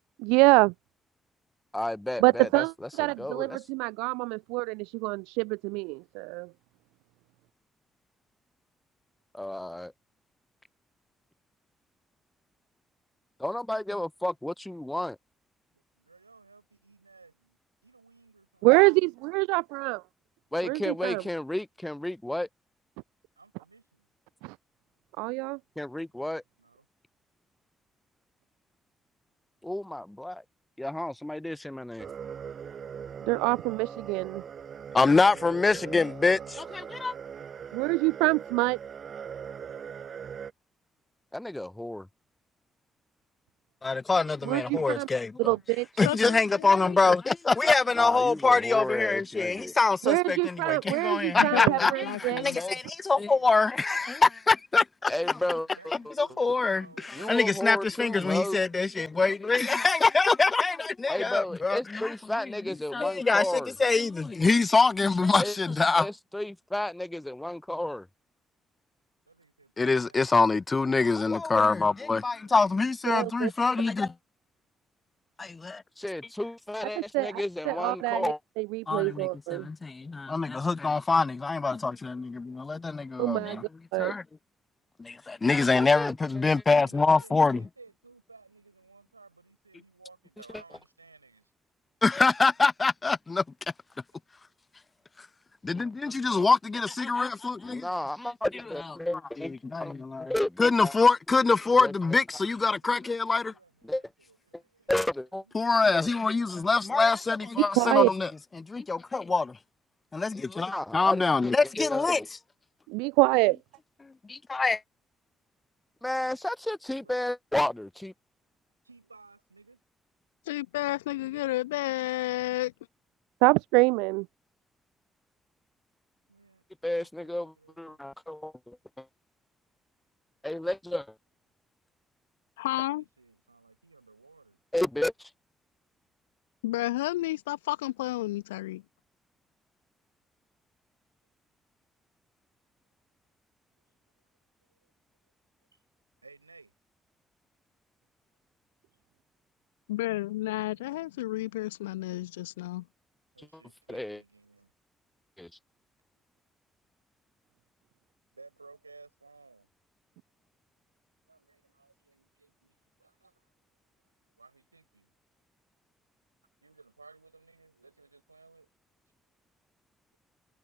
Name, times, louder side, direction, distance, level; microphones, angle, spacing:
voice 1, 0.2-0.7 2.2-2.7 3.0-6.5 18.6-20.0 20.7-21.2 24.4-24.5 25.2-25.6 33.3-34.4 37.7-38.8 44.4-45.1 45.4-45.9 50.0-52.4 73.1-73.5 77.1-78.2 78.6-79.7 83.2-84.1 107.6-108.1 112.9-113.6 123.4-124.3, right 28 dB, 70° right, 0.4 m, -25 dB
voice 2, 1.7-3.6 9.3-9.9 13.4-15.2 20.5-22.5 25.8-26.4 29.6-30.4 30.8-32.1 41.3-42.1 47.9-49.7 55.1-56.1 57.1-58.6 61.1-63.7 65.4-65.6 65.9-68.1 76.0-78.4 85.5-86.5 97.6-99.9 100.2-100.9 101.7-102.2 103.8-104.0 104.5-104.6 104.9-105.4 105.9-106.1 107.9-108.1 110.7-111.5 111.8-112.3 116.0-118.1 126.8-129.1 130.4-131.2 134.7-135.3 153.9-154.2 155.4-155.5, left 1 dB, 10° left, 1.1 m, -32 dB
voice 3, 15.7-18.8 23.4-24.1 26.6-26.9 35.3-35.9 36.3-36.7 53.0-54.3 55.6-58.8 69.3-70.5 72.2-73.3 86.7-91.5 94.1-94.2 102.8-104.9 105.4-106.0 107.0-108.1 117.0-117.2 118.8-119.8 126.3-126.6 127.0-128.0 132.7-134.6 143.9-144.0 144.7-144.8 146.2-146.7 150.5-151.2 153.3-154.7 158.4-159.7 161.3-163.5 164.4-165.1 166.6-168.7, right 3 dB, 85° right, 5.4 m, -57 dB
sound 1, 32.0-40.5, right 7 dB, 45° right, 1.7 m, -41 dB
voice 4, 34.9-37.1 43.8-45.5 46.0-51.9 52.2-55.1 56.2-56.8 57.3-62.0 62.9-66.1 69.8-74.1 75.4-75.8 78.9-83.6 84.0-84.2 85.0-87.6 92.0-93.4 95.6-97.9 99.7-100.3 100.6-103.5 105.5-108.3 108.6-109.5 110.1-112.2 114.3-114.8, left 4 dB, 30° left, 0.8 m, -25 dB
voice 5, 46.0-46.9 51.4-52.6 120.5-122.7 132.6-133.0 136.6-138.8 149.9-152.8, left 17 dB, 75° left, 1.7 m, -31 dB
figure-of-eight pair, 40°, 0 cm